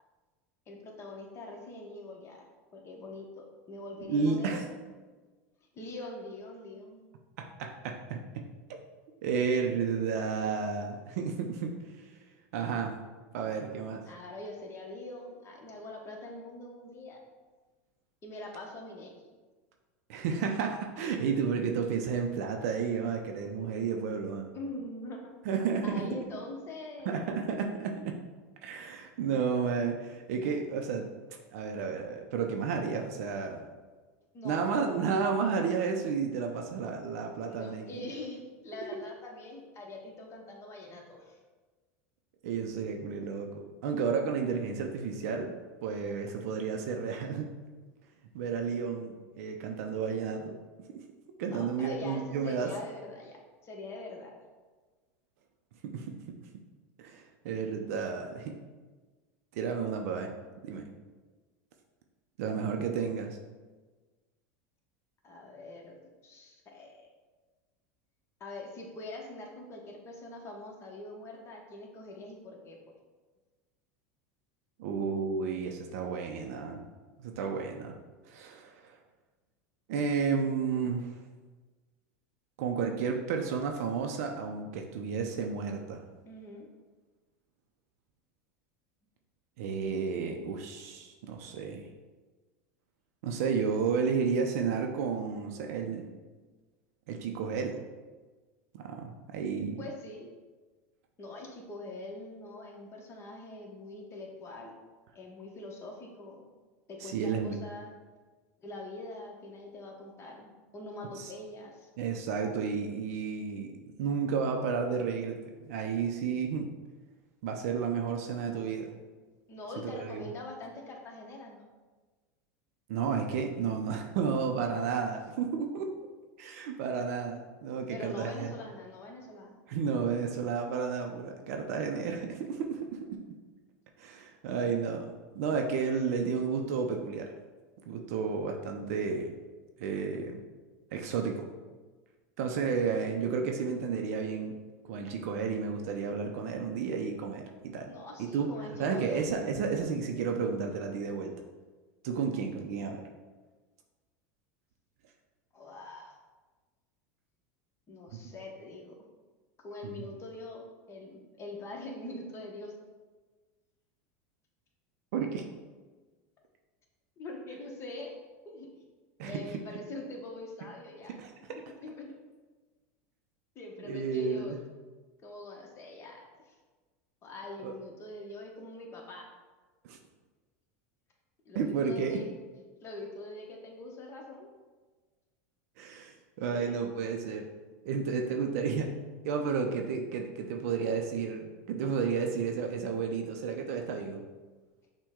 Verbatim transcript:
El protagonista de Resident Evil ya, porque es bonito. Me volvería a L- ver. Leon, Leon, Leon. Verdad. Ajá, a ver, ¿qué más? Claro, yo sería Leon. Ay, me hago la plata del mundo en un día y me la paso a mi Neki. ¿Y tú por qué tú piensas en plata ahí? Va a querer mujer y de pueblo. ¿Va? Ay, entonces, No, man. Es que, o sea, a ver, a ver, a ver. Pero ¿qué más harías? O sea, nada más, no. nada más harías eso y te la pasas la, la plata al No, Nequi. y la verdad también haría Tito cantando vallenato. Y eso sería culo loco. Aunque ahora con la inteligencia artificial, pues eso podría ser real. Ver a Leon eh, cantando vallenato. Cantando No, un, pero ya un eso yo me sería das. de verdad, ya. Sería de verdad. Verdad. Tírame una para ver. Dime. De la mejor que tengas. A ver, no sé. A ver, si pudieras cenar con cualquier persona famosa, viva o muerta, ¿a quién escogerías y por qué? Pues, Uy, esa está buena. Esa está buena. Em, con cualquier persona famosa, aunque estuviese muerta. ujú. Eh, ush, no sé. No sé, yo elegiría cenar con, no sé, el, el chico él. Ah, ahí. Pues sí. No, el chico él no es un personaje muy intelectual, es muy filosófico, te Sí, él cuenta es muy. cosas de la vida que nadie te va a contar, onomatopeyas. Exacto, y, y nunca vas a parar de reírte. Ahí sí va a ser la mejor cena de tu vida. No, Si y te te lo digo. recomienda bastantes cartageneras, ¿no? No, es que no, no, no, para nada. Para nada. No, que Pero no Cartagena. venezolana, no venezolana. No, venezolana para nada, pura Cartagenera. Ay, no. No, es que él le tiene un gusto peculiar. Un gusto bastante eh, exótico. Entonces, eh, yo creo que sí me entendería bien con el chico él y me gustaría hablar con él un día y comer y tal. No, ¿Y sí, tú? con el ¿Sabes chico qué? él. Esa, esa, esa sí, sí quiero preguntártela a ti de vuelta. ¿Tú con quién? ¿Con quién hablas? Guau, no sé, te digo. Con el minuto Dios, el, el bar, el minuto de Dios. ¿Por qué? Porque no sé, eh, me parece un tipo muy sabio ya. Siempre, siempre me he querido, Eh, como conocer ya. Ay, el minuto de Dios es como mi papá. Lo he visto ¿Por desde, qué? lo he visto desde que tengo uso de razón. Ay, no puede ser. Entonces te gustaría. Yo, pero ¿qué te, qué, qué te podría decir? ¿Qué te podría decir ese, ese abuelito? ¿Será que todavía está vivo?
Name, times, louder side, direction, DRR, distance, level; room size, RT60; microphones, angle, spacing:
voice 1, 0.7-4.7 5.7-7.0 14.1-17.2 18.2-19.1 24.5-25.3 25.8-27.2 34.3-35.1 37.5-41.4 51.4-54.3 65.2-67.1 68.4-72.8 86.2-86.7 99.8-100.3 101.2-104.7 105.1-106.4 106.9-107.9 108.6-111.9 119.5-121.6 127.9-129.6 147.9-149.3 155.5-156.1 157.9-159.0 159.6-162.7 167.2-168.2 168.4-168.8 169.2-171.2 171.5-172.1 173.5-174.5 175.2-176.5 177.2-179.3 181.4-182.2 182.8-184.5 186.5-186.8, left 2 dB, 35° left, 0 dB, 1.0 m, -43 dB
voice 2, 4.1-4.6 7.4-8.4 9.2-12.1 12.5-12.9 13.3-14.1 20.1-24.5 25.5-26.1 27.1-28.2 28.6-31.1 31.5-33.7 34.4-37.9 42.4-45.6 45.8-47.5 48.3-50.5 50.9-51.0 51.4-52.7 55.8-56.2 57.0-58.6 59.5-60.3 60.6-60.8 62.4-63.4 74.8-76.8 77.2-78.0 78.3-79.0 79.9-81.2 82.6-86.1 89.6-91.9 93.2-96.1 97.1-97.8 98.7-99.8 107.0-107.6 111.2-111.3 112.0-113.7 114.0-116.7 117.4-118.9 120.0-120.2 122.9-125.9 126.4-128.6 129.7-133.2 134.0-137.3 137.9-139.3 139.8-140.4 140.9-141.5 142.4-144.6 144.9-147.9 148.2-148.5 148.8-151.3 152.0-153.0 158.1-158.2 159.8-159.9 165.1-165.4 169.2-169.4 171.1-171.3 173.8-174.6 177.6-177.7 179.8-180.0 181.5-182.2 185.8-187.5 187.9-188.9 189.2-194.2, right 6 dB, 75° right, 3 dB, 0.5 m, -32 dB
5.9 x 2.2 x 3.5 m, 1.3 s
supercardioid pair, 105°, 8 cm